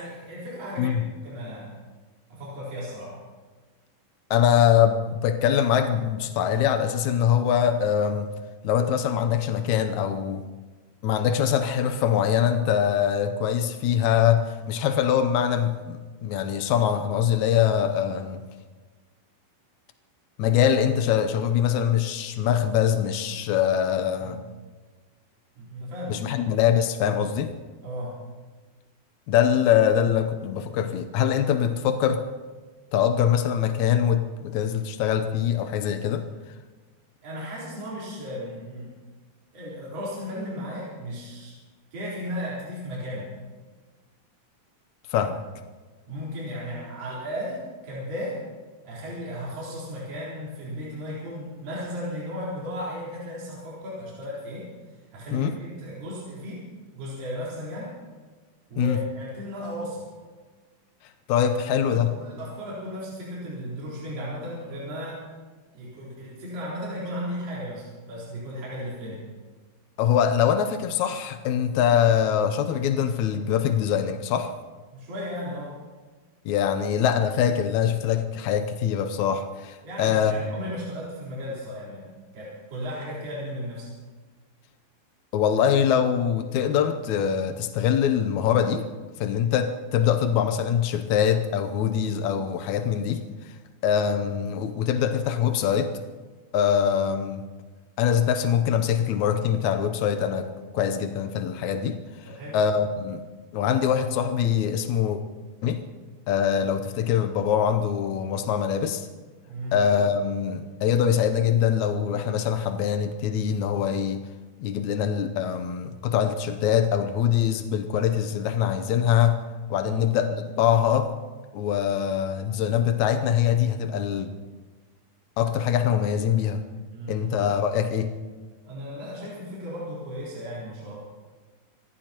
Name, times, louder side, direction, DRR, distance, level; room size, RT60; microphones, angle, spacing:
voice 1, 0.0-1.7 2.3-3.2 24.2-24.4 25.6-26.4 27.8-28.2 37.2-38.9 39.5-41.6 41.9-43.3 46.1-48.4 48.8-54.7 55.1-56.6 56.9-57.9 58.7-60.1 61.8-65.2 65.7-69.2 74.9-75.8 79.8-83.9 102.2-102.6 109.5-109.8 119.8-120.1 126.9-127.3 128.6-131.0, equal, 60° right, -8 dB, 5.7 m, -35 dB
voice 2, 4.3-8.3 8.6-10.4 11.0-18.4 20.4-24.4 26.1-27.5 29.3-32.2 32.9-36.3 45.1-45.4 55.3-55.6 58.8-59.0 61.3-62.1 70.0-74.5 76.4-80.3 85.3-88.9 89.2-93.2 93.8-95.9 96.5-97.4 98.0-100.5 100.7-102.0 102.5-103.2 103.5-105.2 105.6-105.8 106.3-109.0 109.7-114.2 114.6-119.4 119.7-121.1 121.5-124.3 125.4-126.6 127.1-128.1, left 9 dB, 85° left, 7 dB, 1.6 m, -23 dB
26.5 x 17.0 x 3.0 m, 1.4 s
omnidirectional pair, 4.4 m